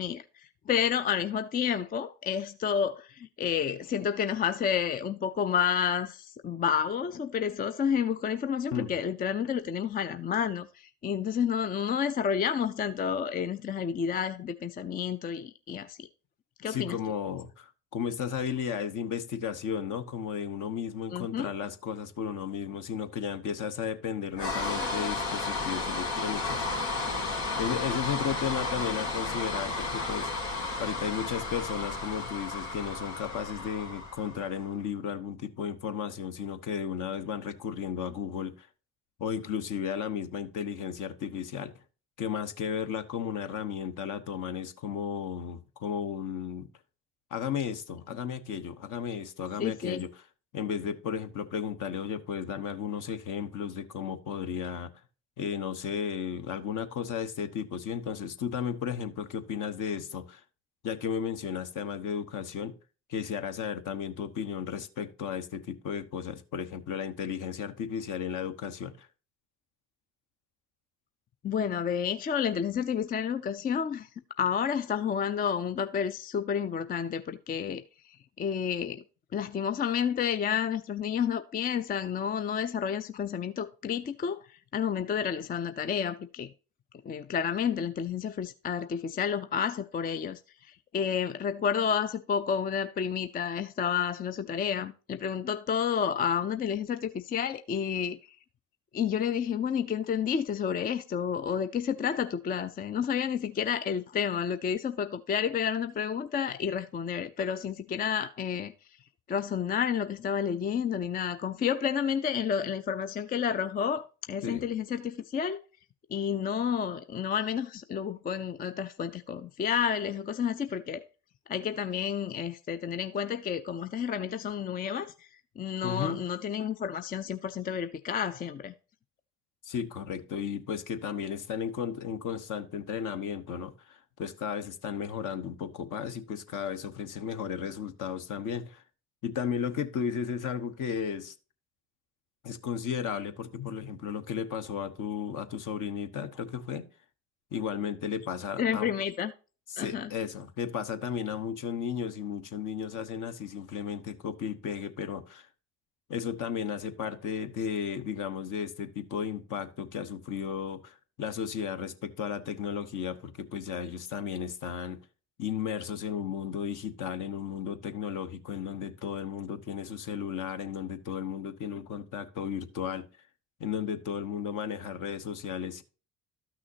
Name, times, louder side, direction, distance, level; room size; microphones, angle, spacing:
voice 1, 0.0-16.1 16.6-17.0 21.1-21.5 49.6-50.0 71.4-74.1 74.4-79.0 79.3-86.5 87.0-98.2 98.9-108.7 109.3-115.6 116.1-121.0 121.5-125.3 125.6-128.7 148.6-149.3 149.8-150.1, left 8 dB, 25° left, 0.4 m, -30 dB
voice 2, 16.7-26.6 27.6-30.3 30.8-38.7 39.2-41.7 42.2-46.7 47.3-50.1 50.5-54.9 55.4-60.4 60.8-62.8 63.1-69.1 114.4-114.6 125.8-126.2 129.6-138.8 139.2-141.3 142.4-146.9 147.5-148.9 149.7-155.5 156.1-165.0 165.4-173.1 173.6-175.8, left 7 dB, 50° left, 1.0 m, -34 dB
sound 1, 24.3-34.6, left 3 dB, 75° left, 2.2 m, -33 dB
13.0 x 6.1 x 2.8 m
hypercardioid pair, 55°, 39 cm